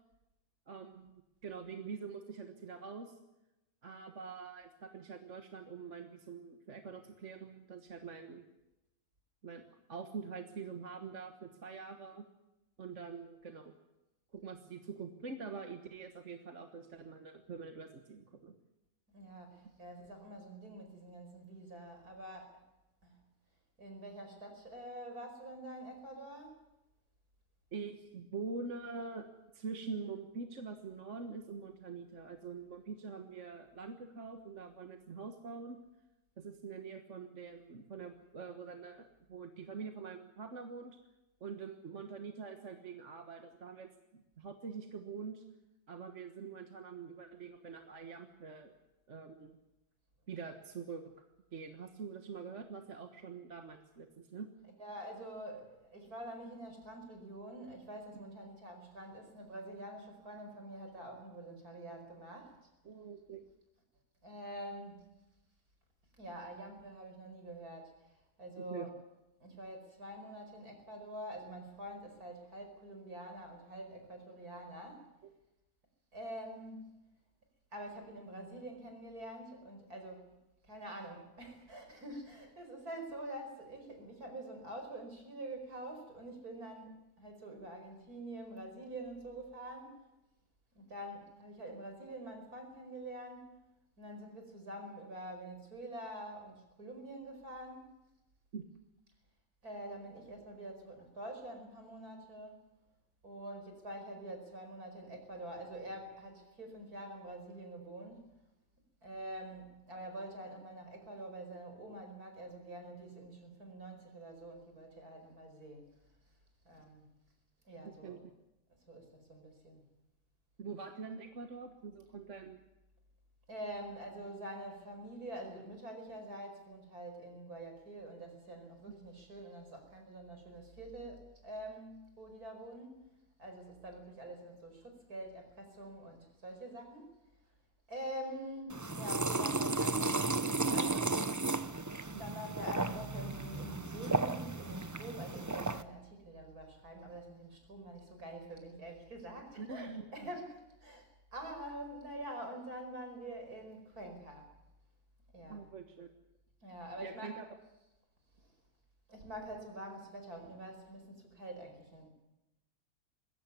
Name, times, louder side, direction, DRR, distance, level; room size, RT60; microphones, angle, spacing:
voice 1, 0.7-1.1 1.4-3.2 3.8-8.5 9.4-9.6 9.9-12.3 12.8-13.7 14.3-18.5 27.7-29.3 29.5-35.8 36.4-41.0 41.4-45.4 45.9-48.7 49.1-49.6 50.3-51.2 51.5-54.5 58.1-58.4 62.8-63.4 68.6-68.9 98.5-98.6 117.8-118.2 120.6-122.6 128.9-129.0 142.1-142.2 149.6-150.1 155.5-156.1 157.0-157.4, right 5 dB, 50° right, 6 dB, 1.7 m, -45 dB
voice 2, 19.1-22.6 23.0-23.2 23.8-26.5 54.6-62.7 64.2-65.0 66.2-69.0 69.4-75.0 76.1-76.9 77.7-80.3 80.6-90.0 90.8-93.5 94.0-98.0 99.6-102.6 103.2-108.3 109.0-115.9 116.7-117.0 117.7-118.2 118.9-119.8 123.5-133.1 133.4-137.1 137.9-141.2 142.2-154.5 155.3-155.6 156.6-157.4 158.3-158.5 159.1-162.1, right 1 dB, 70° right, 4 dB, 5.5 m, -46 dB
Slurping Coffee, 138.7-145.8, right 3 dB, 25° right, 0.3 m, -34 dB
21.0 x 16.5 x 9.7 m, 0.94 s
omnidirectional pair, 1.6 m